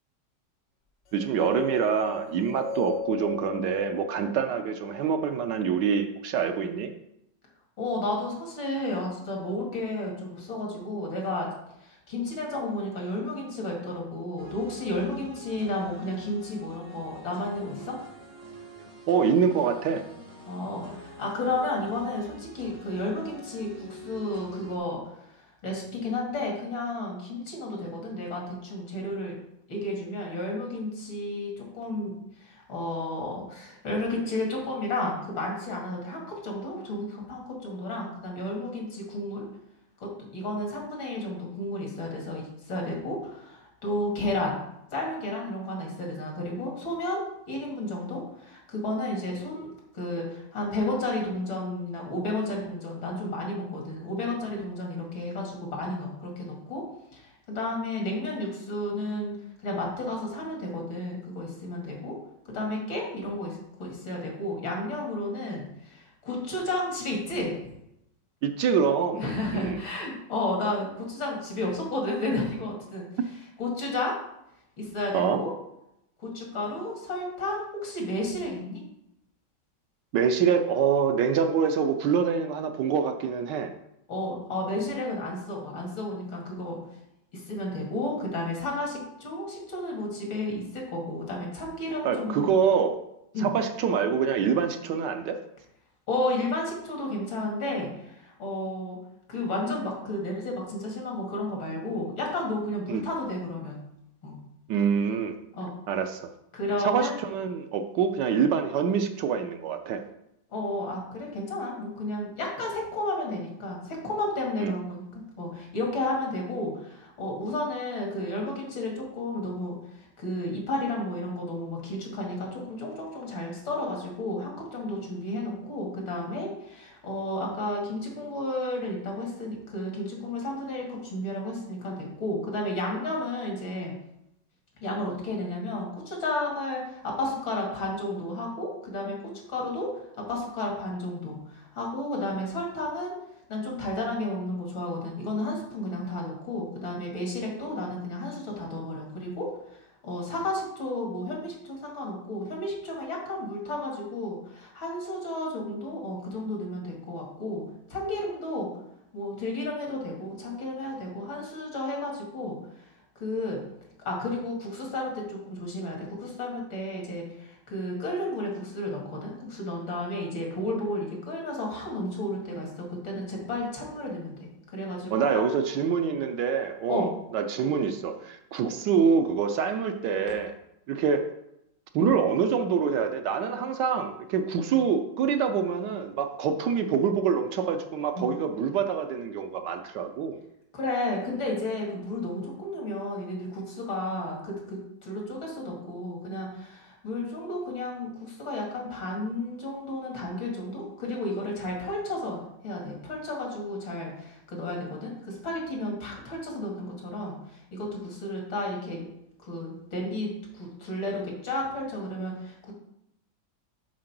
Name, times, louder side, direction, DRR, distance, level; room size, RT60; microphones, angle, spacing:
sound 1, 1.1-5.2, left 5 dB, 65° left, 0.8 m, -37 dB
voice 1, 1.1-6.9 19.1-20.0 68.4-69.2 69.5-69.8 75.1-75.4 80.1-83.7 92.0-93.0 93.4-95.4 102.9-103.0 104.7-105.3 105.9-106.3 106.8-110.0 114.6-114.7 175.1-180.5 180.9-181.2 181.9-190.4, right 7 dB, 70° right, 7 dB, 1.2 m, -26 dB
voice 2, 7.8-11.5 11.8-18.0 20.5-25.0 25.3-29.3 29.7-32.1 32.4-39.5 40.0-44.5 44.9-49.7 49.9-56.8 57.1-59.4 59.6-62.2 62.5-67.6 69.2-73.1 73.6-74.2 74.8-75.5 76.2-78.8 84.1-86.8 87.3-92.5 93.3-93.5 96.1-99.0 99.3-103.8 104.2-104.4 105.5-105.7 106.5-107.1 110.5-133.9 134.8-139.2 139.5-139.9 140.2-143.2 143.5-157.6 157.9-158.7 159.1-162.9 163.2-163.6 164.0-175.4 176.9-177.1 188.2-188.3 190.7-209.0 209.5-212.7, left 1 dB, 85° left, -1 dB, 2.9 m, -32 dB
sound 2, 14.4-24.8, equal, 30° right, 0.6 m, -46 dB
7.6 x 3.8 x 5.9 m, 0.81 s
omnidirectional pair, 2.1 m